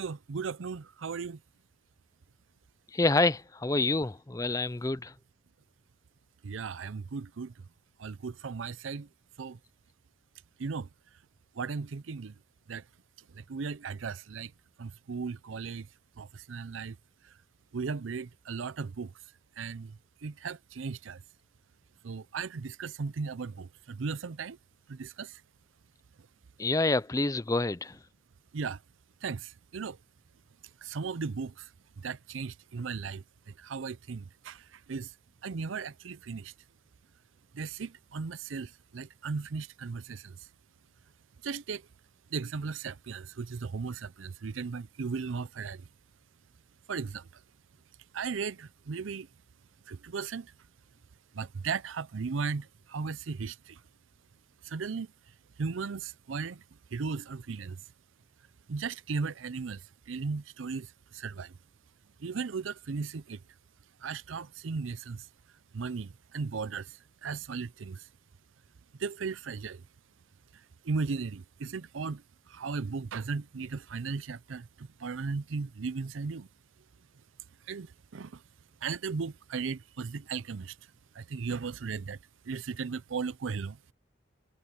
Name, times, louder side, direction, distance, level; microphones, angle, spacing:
voice 1, 0.0-1.4 6.4-7.5 8.0-9.1 9.4-9.6 10.6-10.9 11.6-12.3 12.7-12.8 13.3-14.5 14.8-15.9 16.2-17.0 17.7-19.1 19.6-21.2 22.0-24.6 24.9-25.4 28.5-28.8 29.2-30.0 30.8-31.7 32.0-35.1 35.4-36.5 37.5-40.4 41.4-41.8 42.3-45.9 46.9-47.3 48.1-49.3 49.9-50.5 51.3-53.8 54.6-55.1 55.6-56.6 56.9-57.8 58.7-61.5 62.2-63.4 64.0-65.3 65.7-68.0 69.0-69.8 70.8-72.2 72.5-76.5 77.7-78.4 78.8-80.8 81.1-82.2 82.4-83.8, right 5 dB, 90° right, 0.6 m, -36 dB
voice 2, 2.9-5.1 26.6-28.0, left 2 dB, 15° left, 0.5 m, -27 dB
head